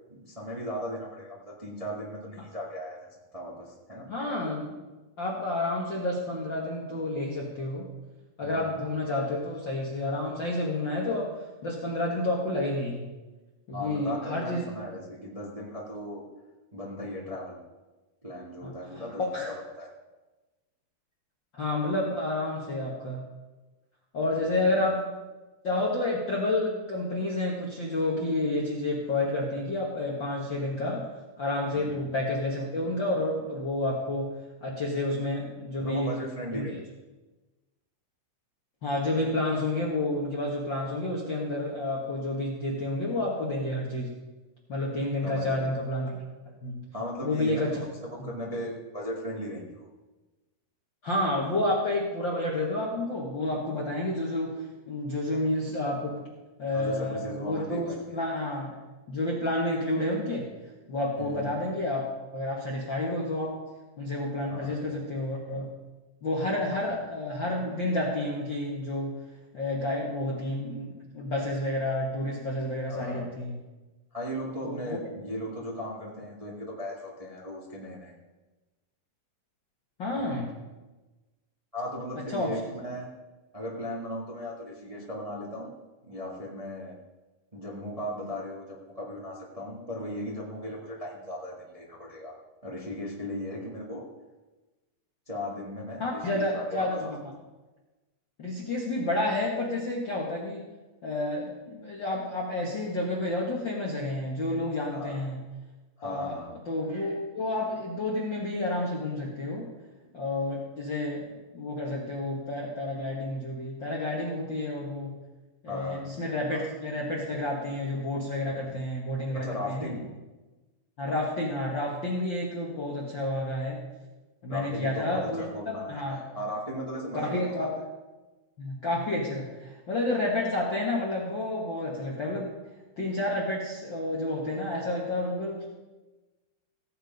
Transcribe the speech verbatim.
समय भी ज्यादा देना पड़ेगा, मतलब तीन चार दिन में तो नहीं जाके आया जा सकता वापस, है ना? हाँ, आप आराम से दस पंद्रह दिन तो ले ही सकते हो। अगर आप हम्म। घूमना चाहते हो तो सही से आराम सही से घूमना है तो दस पंद्रह दिन तो आपको लगेगा ही, हाँ क्योंकि बताते हैं हर ना, मैंने चीज। सुना है वैसे कि दस दिन का तो बनता ही है ट्रैवल प्लान जो हाँ, होता है पूरा दस दिन का और बनता है। हाँ मतलब आराम से आपका। और जैसे अगर आप चाहो तो एक ट्रेवल कंपनीज हैं कुछ जो कि ये चीज़ें प्रोवाइड करती हैं कि आप अ, पाँच छः दिन का आराम से टू हम्म। पैकेज ले सकते हो उनका, और, और वो आपको अच्छे से उसमें जो मतलब भी वो बजट फ्रेंडली उनके, रहेगी। हाँ जो भी प्लान्स होंगे वो उनके पास जो प्लान्स होंगे उसके अंदर अ, आपको जो भी देते होंगे वो आपको देंगे हर चीज़। मतलब तीन दिन का समझ चार गया। दिन का प्लान हाँ मतलब वो ये मिलेगा अच्छे। उनसे बुक करने पे बजट फ्रेंडली रहेंगी वो। हाँ वो आपका एक पूरा बजट दे दो आप उनको, वो आपको बताएंगे जो जो जो जो मीन्स आप अ, जो जो सर्विसेज वो वो हमें दे जो उस पाएंगे। प्लान, हाँ जो भी प्लान में इंक्लूड है उनके वो आपको बता हम्म। देंगे। आप अगर आप सेटिस्फाइड हो तो आप उनसे वो प्लान परचेज हाँ। कर सकते हो। और वो हर हर अ, हर दिन जाती हैं उनकी जो गाइड वो होती हैं बसेस वगैरह, टूरिस्ट बसेस वगैरह सारी हाँ। जाती हैं। हाँ ये लोग तो तो अपने, वो, ये लोग तो जो काम करते हैं तो इनके तो बैच होते हैं रोज के नए नए। हाँ हाँ तो मतलब फिर अच्छा ये है कि ऑप्शन। मैं अगर प्लान बनाऊँ तो मैं या तो ऋषिकेश का बना लेता हूँ, या फिर मैं जम्मू का, आप बता रहे हो जम्मू का भी बना सकता हूँ, पर वही है कि जम्मू के लिए मुझे टाइम ज्यादा दिन लेना पड़ेगा। और ऋषिकेश के लिए ये है कि मेरे को चार दिन में मैं हाँ ज़्यादा ऋषिकेश आके वापस ज़्यादा, आ हाँ सकता ऋषिकेश भी बड़ा है पर जैसे क्या होता है कि अ, आप आप ऐसी जगह पे जाओ जो फेमस जगह हैं जो लोग हूँ। जानते हाँ हैं। हाँ हाँ अ, हाँ। तो वो वो आप दो दिन में भी आराम से घूम सकते हो। और जैसे वो कर सकते हो पै, पैराग्लाइडिंग, जो भी पैराग्लाइडिंग होती है, और वो अ, हाँ हाँ। जिसमें रैपिड्स रैपिड्स वगैरह आती हैं जो बोट्स वगैरह करते हैं, बोटिंग वगैरह अच्छा करते हैं। राफ्टिंग। हाँ राफ्टिंग, हाँ राफ्टिंग भी एक बहुत अच्छा वहाँ का है, मैंने राफ्टिंग किया तो था बहुत तो अच्छा वो मतलब बनाया हाँ है, हाँ राफ्टिंग में तो वैसे मजा भी काफी बहुत का, आता है। काफी अच्छा था। मतलब जो रैपिड्स आते हैं ना, मतलब वो बहुत अच्छा लगता है। मतलब तीन चार रैपिड्स जो होते हैं ना, ऐसा लगता है बिल्कुल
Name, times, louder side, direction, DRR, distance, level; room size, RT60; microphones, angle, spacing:
voice 1, 0.1-3.0 3.3-4.1 8.4-8.8 13.7-16.2 16.7-17.6 18.2-19.9 24.4-24.7 31.7-32.1 35.8-36.8 45.2-45.7 46.9-49.8 56.7-58.0 61.2-61.5 64.5-64.8 66.7-66.9 72.9-73.3 74.1-78.1 80.2-80.5 81.7-83.1 83.5-85.7 86.0-86.9 87.5-92.3 92.6-94.0 95.3-97.1 104.9-105.2 106.0-106.6 115.7-116.1 118.5-118.7 119.3-120.1 124.5-127.5, equal, 60° right, -3 dB, 0.3 m, -37 dB
voice 2, 4.1-4.7 5.2-7.9 8.4-13.1 13.7-14.6 18.6-19.5 21.5-23.2 24.1-25.1 25.6-31.1 31.4-34.3 34.6-36.1 36.5-36.8 38.8-44.1 44.7-46.2 46.6-46.8 47.2-47.9 51.0-56.3 56.6-57.9 58.1-58.8 59.1-60.5 60.9-62.0 62.3-63.6 64.0-65.7 66.2-69.2 69.5-73.6 74.6-75.0 80.0-80.5 82.2-82.6 96.0-97.1 98.4-100.6 101.0-105.4 106.0-106.4 106.6-109.7 110.1-115.1 115.6-119.9 121.0-123.8 124.4-126.2 127.1-127.7 128.6-132.6 133.0-135.7, left 1 dB, 60° left, -3 dB, 1.1 m, -30 dB
16.5 x 7.8 x 5.3 m, 1.2 s
omnidirectional pair, 4.5 m